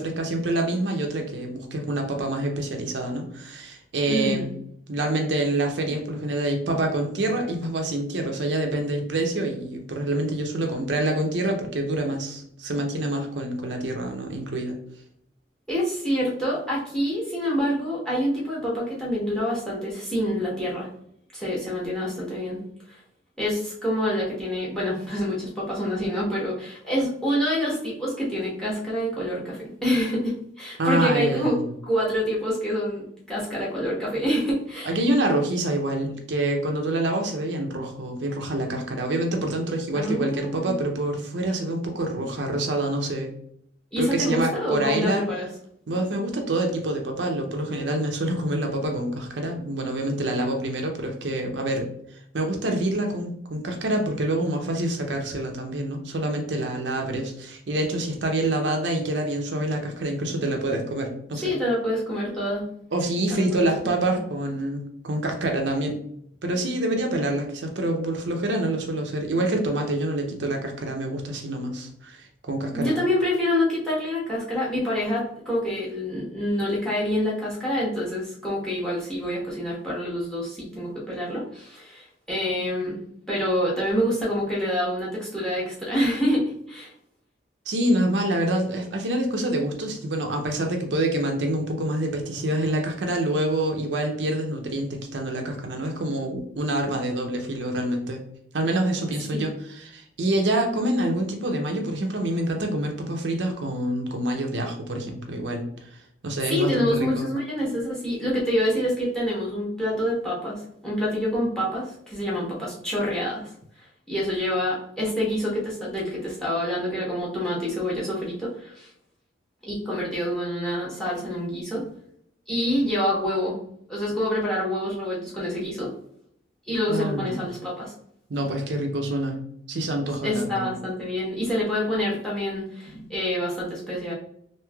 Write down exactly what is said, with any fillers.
fresca siempre la misma y otra que busques una papa más especializada, ¿no? Eh, Mm, realmente en las ferias por lo general hay papa con tierra y papa sin tierra, o sea, ya depende del precio y pues, realmente yo suelo comprarla con tierra porque dura más, se mantiene más con, con la tierra, ¿no? Incluida. es cierto, aquí, sin embargo, hay un tipo de papa que también dura bastante sin la tierra. Se, se mantiene bastante bien. Es como la que tiene, bueno, pues muchas papas son así, ¿no? Pero es uno de los tipos que tiene cáscara de color café. Porque acá Ah, hay ya. como cuatro tipos que son cáscara color café. Aquí hay una rojiza igual, que cuando tú la lavas se ve bien rojo, bien roja la cáscara. Obviamente por dentro es igual que cualquier papa, pero por fuera se ve un poco roja, rosada, no sé. ¿Y Creo esa que te se llama gusta o cómo la coraila. preparas? Bueno, me gusta todo el tipo de papa, lo, por lo general me suelo comer la papa con cáscara. Bueno, obviamente la lavo primero, pero es que, a ver, me gusta hervirla con, con cáscara porque luego es más fácil sacársela también, ¿no? Solamente la, la abres. Y de hecho, si está bien lavada y queda bien suave la cáscara, incluso te la puedes comer, no Sí, sé. te la puedes comer toda. O si Está frito muy las rico. papas con, con cáscara también. Pero sí, debería pelarlas quizás, pero por flojera no lo suelo hacer. Igual que el tomate, yo no le quito la cáscara, me gusta así nomás, con Yo cáscara. también prefiero no quitarle la cáscara. Mi pareja como que mm, no le cae bien la cáscara, entonces como que igual sí voy a cocinar para los dos, sí tengo que pelarlo. Em, pero también me gusta como que le da una textura extra. Sí, normal, la verdad. es- Al final es cosa de gustos y bueno, a pesar de que puede que mantenga un poco más de pesticidas en la cáscara, luego igual pierdes nutrientes quitando la cáscara, ¿no? Es como una arma de doble filo realmente. Al menos eso pienso yo. Sí. ¿Y ella comen algún tipo de mayo? Por ejemplo, a mí me encanta comer papas fritas con, con mayo de ajo, por ejemplo, igual. No sé, es Sí, bastante tenemos muchas rico. mayonesas así. Lo que te iba a decir es que tenemos un plato de papas, un platillo con papas que se llaman papas chorreadas. Y eso lleva este guiso que te está- del que te estaba hablando, que era como tomate y cebolla sofrito, y convertido como en una salsa, en un guiso. Y lleva huevo. O sea, es como preparar huevos revueltos con ese guiso. Y luego se lo pones a las No, papas. no, pues qué rico suena. Sí se antoja, la Está verdad. bastante bien. Y se le puede poner también eh, bastante especial.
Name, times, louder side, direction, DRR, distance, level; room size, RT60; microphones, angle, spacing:
voice 1, 0.0-4.5 4.9-14.8 30.8-31.7 34.8-43.3 44.0-45.2 45.9-61.4 62.9-66.0 66.4-72.9 87.7-98.2 98.5-105.9 106.2-107.3 126.9-127.4 128.3-129.4 129.7-130.7, right 1 dB, 80° right, 3 dB, 0.6 m, -26 dB
voice 2, 4.1-4.5 15.7-20.9 21.3-22.6 22.9-23.0 23.4-31.5 31.8-35.0 39.9-40.8 43.9-45.5 61.3-62.6 63.3-64.2 72.7-83.0 83.3-86.9 99.3-99.4 106.5-113.5 114.1-118.9 119.6-121.8 122.5-123.6 123.9-125.9 126.7-127.9 130.2-134.1, equal, 5° left, -4 dB, 1.0 m, -27 dB
3.1 x 2.7 x 2.3 m, 0.69 s
head